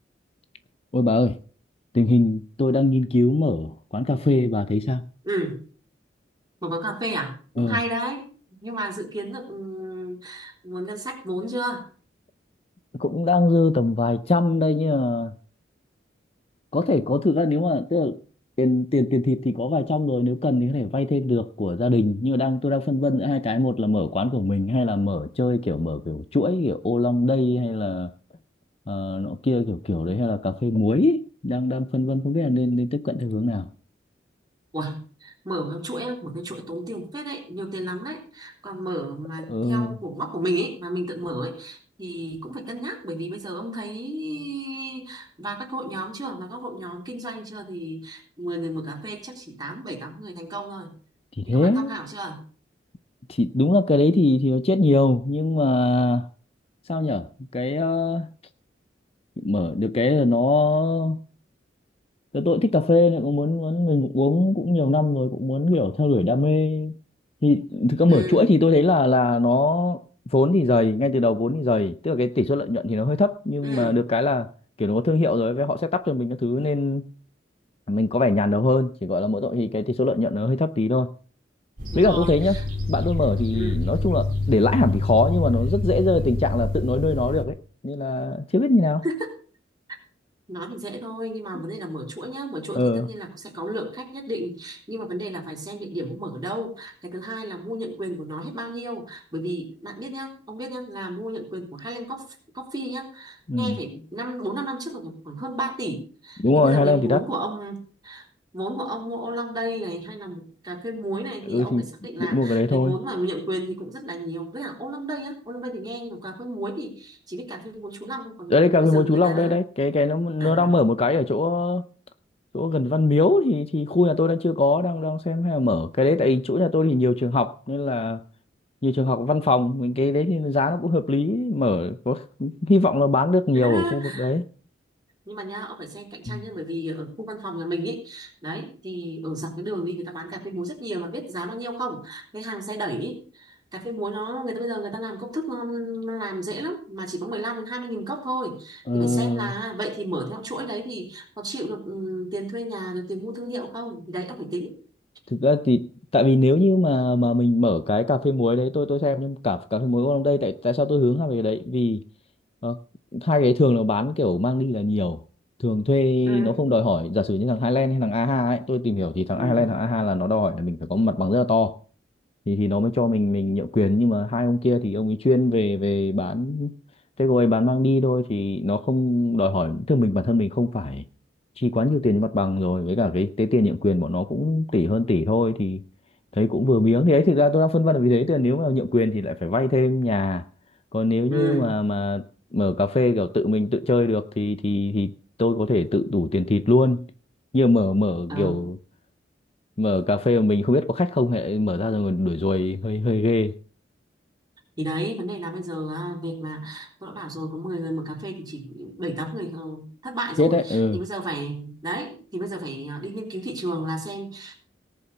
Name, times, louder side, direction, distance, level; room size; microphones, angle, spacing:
voice 1, 0.9-1.4 1.9-5.0 7.6-7.8 13.0-15.3 16.7-18.2 18.6-28.1 28.9-33.7 39.5-40.0 51.4-52.0 53.3-56.3 56.9-58.3 59.4-61.2 62.3-66.9 67.4-70.0 70.3-74.5 74.8-77.0 77.9-81.1 81.9-82.6 82.9-87.6 87.8-89.0 91.5-91.6 92.7-93.1 103.5-103.8 106.4-107.2 111.5-111.9 112.2-113.0 118.5-121.8 122.5-128.2 128.8-134.4 136.3-136.5 148.9-149.5 155.3-162.0 162.6-162.8 163.1-165.2 165.6-171.8 172.5-176.7 177.2-181.0 181.6-185.8 186.3-190.4 190.9-192.3 192.5-195.1 195.4-197.1 197.5-198.8 199.8-203.5 210.4-211.0, left 2 dB, 35° left, 0.6 m, -22 dB
voice 2, 5.2-5.6 6.6-11.9 34.7-50.9 51.5-52.4 68.1-68.5 73.6-74.0 81.9-82.6 83.5-83.9 89.0-89.3 90.5-102.3 102.5-108.3 108.5-119.6 120.4-120.7 133.5-134.3 135.3-154.8 166.3-166.6 169.4-169.7 191.3-191.7 198.3-198.6 204.8-214.6, right 1 dB, 20° right, 3.8 m, -32 dB
sound 1, 81.8-87.4, left 2 dB, 50° right, 2.8 m, -26 dB
18.5 x 7.0 x 6.8 m
head